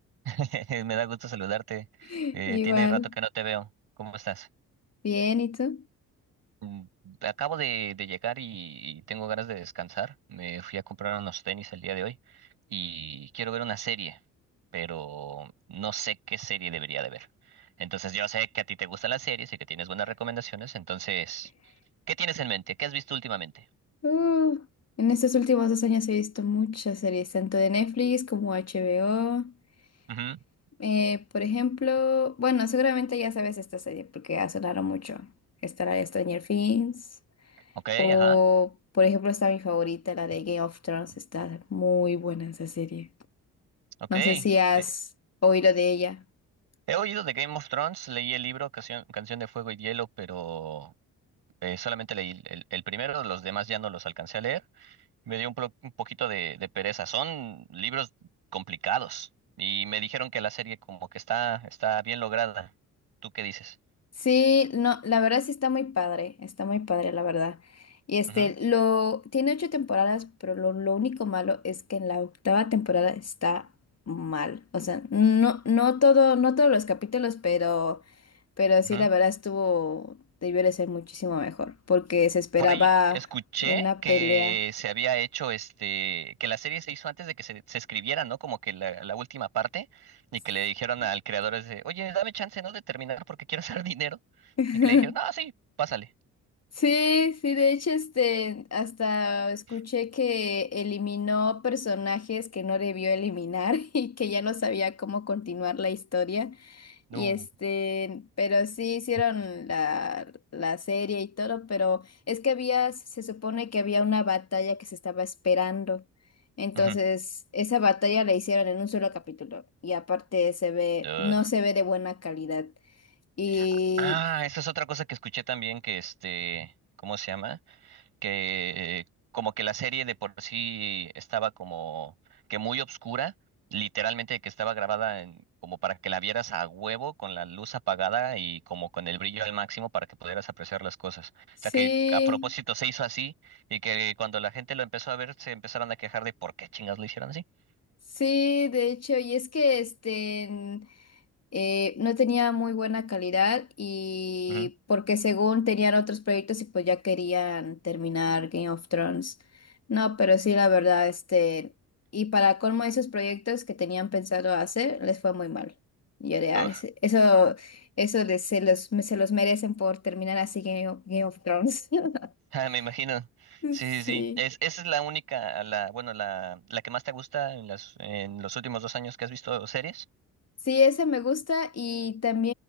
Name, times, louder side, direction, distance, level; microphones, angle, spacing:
voice 1, 0.3-3.7 4.0-4.5 6.6-14.2 14.7-21.5 22.1-23.6 30.1-30.4 37.8-38.4 44.1-44.4 44.8-44.9 46.9-50.9 51.6-55.0 55.3-58.1 58.5-59.3 59.6-62.7 63.2-63.8 68.3-68.5 78.9-79.1 82.6-94.5 94.8-95.5 95.8-96.1 99.7-99.8 107.1-107.5 116.8-117.0 121.0-121.4 123.5-123.7 124.0-126.7 127.0-129.0 129.3-132.1 132.5-133.3 133.7-147.4 154.5-154.7 166.5-166.8 172.5-180.0, right 10 dB, 55° right, 7.0 m, -32 dB
voice 2, 2.1-3.0 5.0-5.8 24.0-24.6 25.0-29.5 30.8-35.3 35.6-36.9 38.0-38.7 38.9-43.1 44.1-45.0 45.4-46.2 64.2-67.6 68.1-73.7 74.1-78.0 78.6-80.1 80.4-83.2 83.7-84.6 94.6-95.1 96.8-116.0 116.6-117.2 117.5-122.7 123.4-124.2 141.7-142.4 148.2-150.9 151.5-159.3 159.9-161.7 162.1-165.7 166.2-172.3 173.6-173.8 174.1-174.4 180.7-182.5, left 5 dB, 35° left, 1.8 m, -26 dB
figure-of-eight pair, 40°, 47 cm